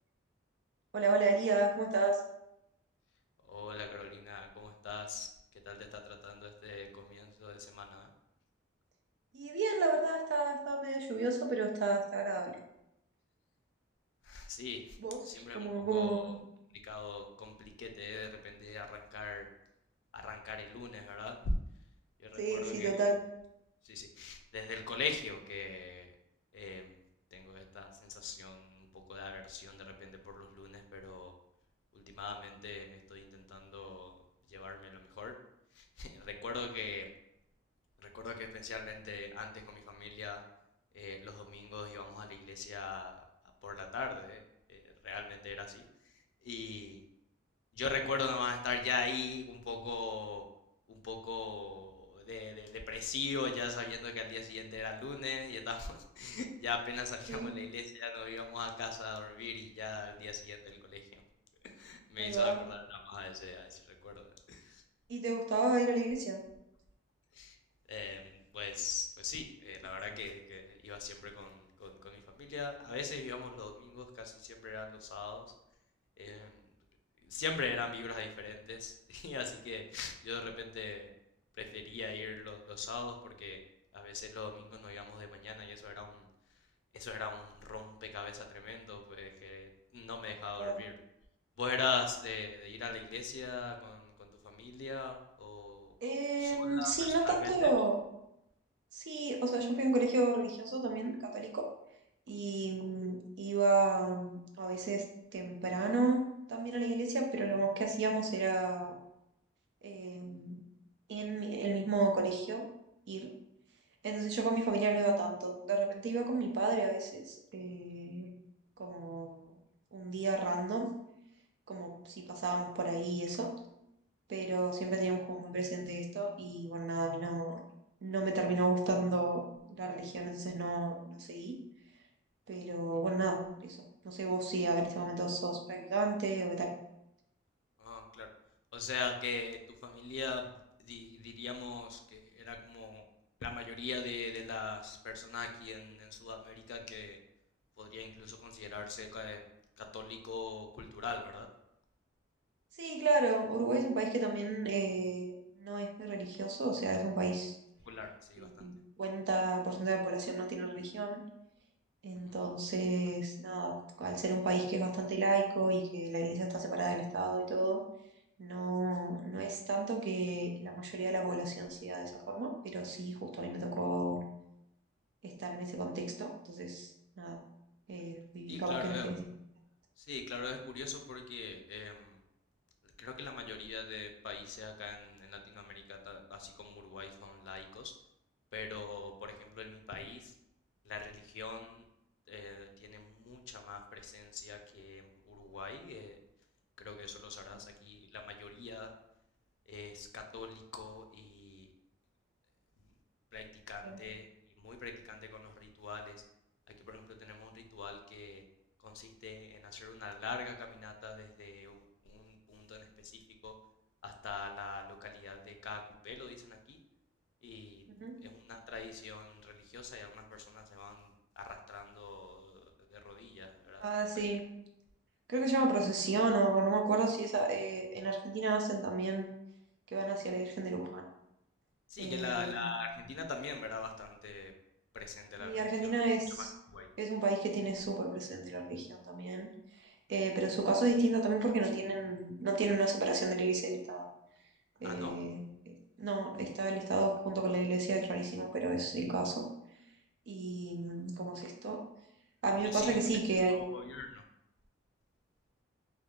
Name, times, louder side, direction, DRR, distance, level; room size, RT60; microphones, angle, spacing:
voice 1, 0.9-2.2 9.3-12.6 15.0-15.2 15.5-16.4 22.4-23.2 57.3-57.5 62.2-62.6 65.1-66.4 90.6-90.7 96.0-98.0 98.9-101.7 102.3-105.0 105.3-106.2 106.5-108.9 109.8-110.5 111.1-112.7 113.1-113.3 114.0-118.3 118.8-119.6 119.9-120.9 121.7-123.5 124.3-127.6 128.0-131.6 132.5-136.7 152.8-157.5 158.4-161.2 162.0-167.8 168.4-174.2 175.2-176.9 177.2-177.4 177.9-179.2 203.8-204.0 218.0-218.1 223.8-224.4 225.3-229.3 229.9-231.1 232.0-232.7 235.4-236.5 237.0-239.5 240.1-244.1 244.8-249.5 250.3-251.8 252.4-253.6, right 3 dB, 65° right, 3 dB, 0.4 m, -33 dB
voice 2, 3.4-5.3 5.6-8.1 14.2-15.0 15.2-16.4 16.8-19.5 20.1-21.5 22.2-23.1 23.8-26.1 26.5-27.0 27.3-31.3 31.9-34.2 34.5-35.3 35.7-37.1 38.0-40.4 40.9-43.2 43.6-44.4 44.7-45.9 46.4-47.0 47.7-50.4 50.9-61.2 61.6-64.8 67.3-67.6 67.9-75.5 76.2-76.6 77.2-81.1 81.6-83.6 83.9-86.3 86.9-90.9 91.6-95.9 96.4-97.7 137.8-138.3 138.7-140.5 140.8-143.0 143.4-147.2 147.8-149.4 149.8-151.5 157.9-158.7 162.3-162.4 178.5-179.1 180.0-182.2 183.0-187.9 188.5-190.3 190.9-191.8 192.3-196.2 196.8-198.9 199.7-201.7 203.3-204.3 204.6-206.2 206.7-208.4 208.8-213.5 214.0-216.8 217.4-217.8 218.2-223.9 224.1-224.4 231.9-234.5 234.9-235.9 236.4-236.9 244.8-245.1 252.6-254.2, left 4 dB, 80° left, 6 dB, 0.3 m, -42 dB
2.3 x 2.1 x 2.9 m, 0.80 s
head